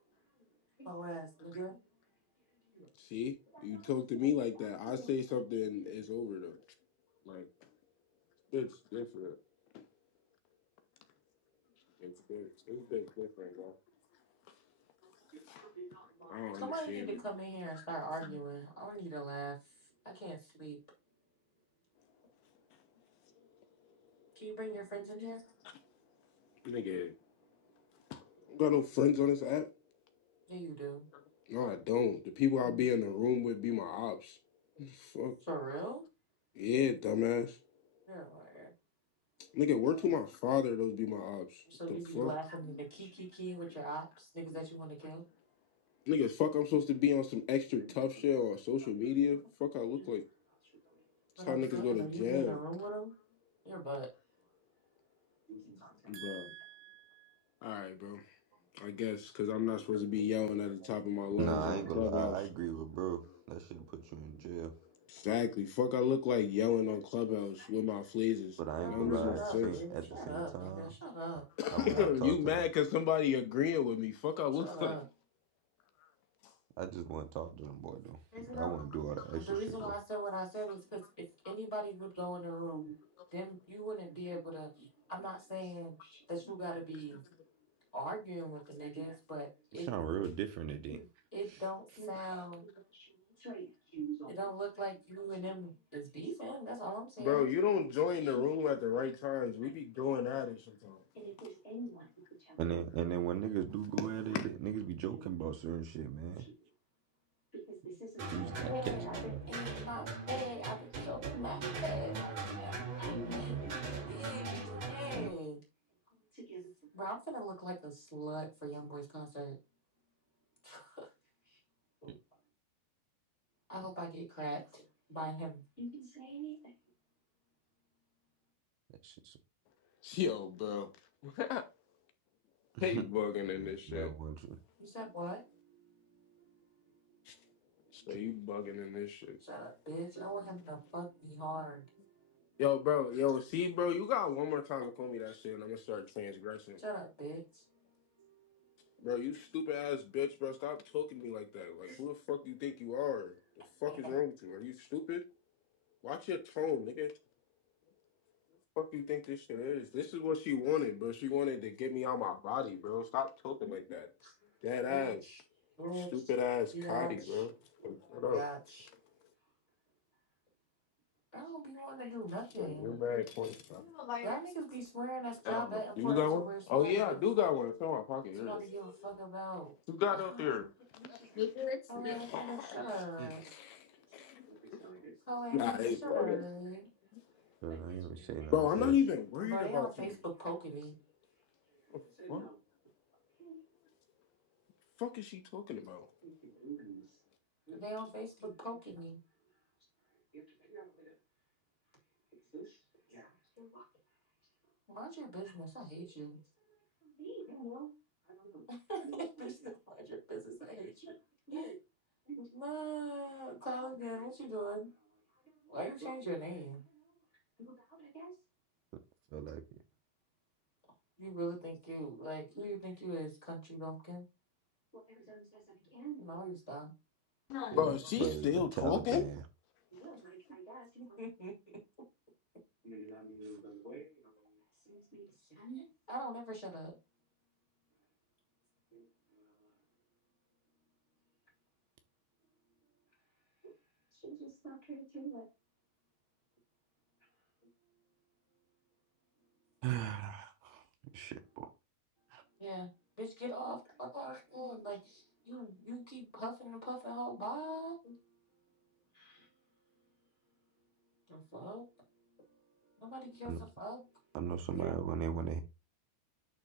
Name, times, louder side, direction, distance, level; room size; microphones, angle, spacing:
voice 1, 0.8-1.8 2.7-2.9 3.1-3.3 3.5-5.1 5.5-6.0 15.3-20.8 24.3-25.4 30.5-31.1 32.6-32.8 34.7-34.8 35.5-36.0 38.1-38.7 39.8-40.2 41.7-45.2 47.7-48.3 48.8-49.2 49.9-50.1 51.4-53.1 53.6-54.1 55.5-56.2 59.7-59.8 60.4-60.5 65.2-65.4 67.6-67.7 68.7-71.4 71.7-72.1 74.6-75.0 78.3-78.8 79.3-81.0 81.4-82.9 83.3-87.2 87.9-90.3 90.9-91.1 91.3-97.5 98.2-98.4 98.9-99.0 99.4-100.0 100.3-100.4 101.1-102.1 102.4-102.6 105.1-105.2 106.4-106.5 107.5-115.6 116.3-119.6 120.6-121.1 121.4-121.6 122.0-122.2 123.7-124.8 125.1-126.7 134.8-136.5 137.4-137.5 138.0-138.1 139.4-142.2 145.2-145.4 146.8-147.6 148.2-148.5 151.8-152.1 153.9-154.1 164.2-164.3 164.9-165.4 165.8-166.2 166.7-167.5 167.8-167.9 168.2-168.9 171.3-173.0 174.2-177.5 178.4-179.7 180.1-180.4 181.0-181.4 181.9-183.5 184.1-186.9 187.7-187.8 188.2-188.5 189.4-190.9 191.9-192.6 193.4-193.6 196.2-197.0 197.7-199.2 200.3-201.1 202.5-202.8 203.1-203.8 204.9-206.4 207.0-207.9 208.4-211.1 211.5-211.8 212.3-214.9 215.5-217.1 217.6-218.3 221.2-224.2 225.1-226.9 227.7-227.8 229.9-231.5 232.8-234.6 234.8-237.0 238.9-239.0 239.3-239.7 243.6-243.7 244.1-245.5 252.6-252.9 253.2-258.2 259.1-259.5 261.3-261.9 262.4-264.0 264.7-264.9, right 1 dB, 25° left, 1.5 m, -43 dB
voice 2, 3.0-3.4 3.6-6.6 7.3-7.5 8.5-9.4 9.7-9.8 12.0-13.8 15.5-15.7 16.3-17.1 18.3-18.4 26.6-27.1 28.1-28.2 28.5-29.7 31.5-34.4 34.8-35.3 36.6-37.6 39.5-42.3 46.1-50.2 51.5-52.6 56.1-56.5 57.6-58.3 58.7-62.4 65.1-68.6 68.9-69.7 71.6-75.0 79.8-79.9 81.5-81.6 97.2-101.3 104.4-104.5 130.0-130.9 131.2-131.7 132.8-134.1 137.3-137.4 137.9-139.4 142.6-146.8 149.0-153.3 153.8-155.2 156.0-157.1 158.8-164.1 164.6-165.2 166.0-167.5 167.8-168.4 172.6-174.4 175.5-178.6 179.9-180.7 181.1-183.0 183.5-183.9 184.1-184.8 185.5-186.4 188.5-190.1 191.9-192.0 192.3-192.4 195.0-196.1 227.5-229.3, left 9 dB, 80° left, 2.4 m, -34 dB
voice 3, 56.1-57.4 61.4-64.7 68.6-70.9 71.7-72.6 76.8-79.9 89.8-91.0 91.5-91.6 92.2-92.4 102.6-106.5 108.3-109.0 129.0-129.4 132.7-133.0 133.6-134.6 138.1-138.2 183.2-183.3 187.6-188.9 219.3-219.6 227.7-229.4 249.8-250.8 251.1-251.7 252.3-252.4 263.5-263.6 264.4-265.6, right 10 dB, 80° right, 2.4 m, -39 dB
sound 1, 108.2-115.3, right 4 dB, 45° right, 3.0 m, -40 dB
11.0 x 3.7 x 3.9 m
omnidirectional pair, 4.9 m